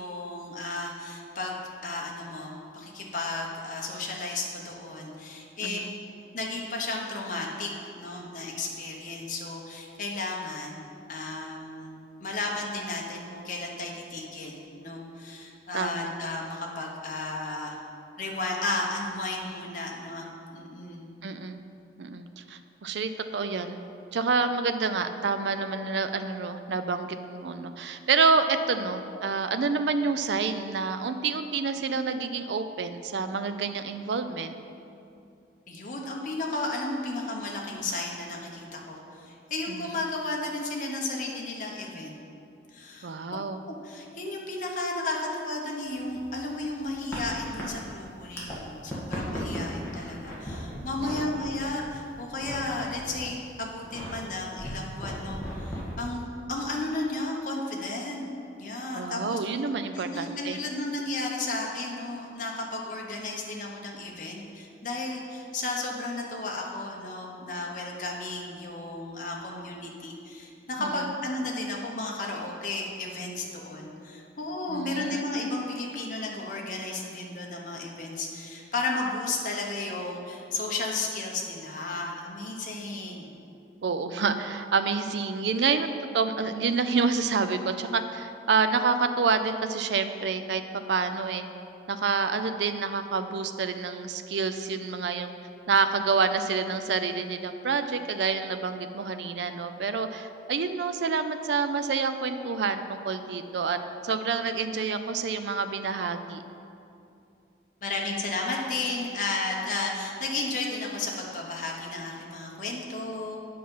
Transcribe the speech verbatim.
yung ah, pag ah, ano mo, pakikipag, ah, socialize mo doon, eh, Mhm. naging pa siyang traumatic 'no, na experience. So, kailangan, um, malaman din natin kung kailan tayo titigil 'no, at, Tama. ah, makapag, ah, rewi ah, unwind muna 'no, mm. Mm, mm. Actually totoo 'yan. Tsaka maganda nga, tama naman na ano 'no, nabanggit mo 'no. Pero eto 'no, ah, ano naman yung sign na unti-unti na silang nagiging open sa mga ganyang involvement? Yun ang pinaka alam mo pinakamalaking sign na nakikita ko, eh, yung Mhm. gumagawa na rin sila ng sarili nilang event. Wow! Oo, yun yung pinaka nakakatuwa dun, eh, yung alam mo yung mahiyain din sa grupo ninyo, sobrang mahiyain talaga. Mamaya-maya o kaya let's say abutin man ng ilang buwan 'no, ang ang ano na niya confident, 'yan. Wow! Tapos Yun naman importante. katulad nung nangyari sa'kin 'no, nakapag-organize din ako ng event dahil sa sobrang natuwa ako 'no, na welcoming yung, ah, community. Mhm. Nakapag-ano na din ako mga karaoke events doon. Oo, meron din Hmm. mga ibang Pilipino nag-o-organize din dun ng mga events para ma-boost talaga yung social skills nila, amazing. Oo nga, amazing. Yun nga yung totoong ah, yun lang yung masasabi ko tsaka, ah, nakakatuwa din kasi siyempre kahit papaano, eh, naka-ano din, nakaka-boost na rin ng skills yung mga yung nakakagawa na sila ng sarili nilang project kagaya ng nabanggit mo kanina 'no. Pero ayun 'no, salamat sa masayang kuwentuhan tungkol dito at sobrang nag-enjoy ako sa iyong mga binahagi. Maraming salamat din at, ah, nag-enjoy din ako sa pagbabahagi ng aking mga kuwento.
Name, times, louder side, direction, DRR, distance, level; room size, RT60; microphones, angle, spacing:
voice 1, 0.0-6.0 6.3-17.8 18.2-20.3 20.5-21.1 35.7-42.2 42.7-43.1 43.6-58.3 58.6-59.4 59.9-83.3 107.8-113.4, left 2 dB, 45° left, -1 dB, 1.1 m, -33 dB
voice 2, 5.6-5.9 15.7-16.1 21.2-21.6 22.0-23.8 24.1-34.5 39.7-39.9 43.0-43.6 51.0-51.3 58.9-60.6 70.8-70.9 74.7-75.2 83.8-85.9 86.1-91.4 91.9-95.3 95.7-103.8 104.0-106.4, right 5 dB, 85° right, 9 dB, 0.5 m, -28 dB
sound 1, 45.8-48.6 48.8-52.6 52.9-53.3 53.7-54.1 54.6-55.9, equal, 15° left, 1.6 m, -37 dB
8.5 x 5.8 x 5.5 m, 2.6 s
head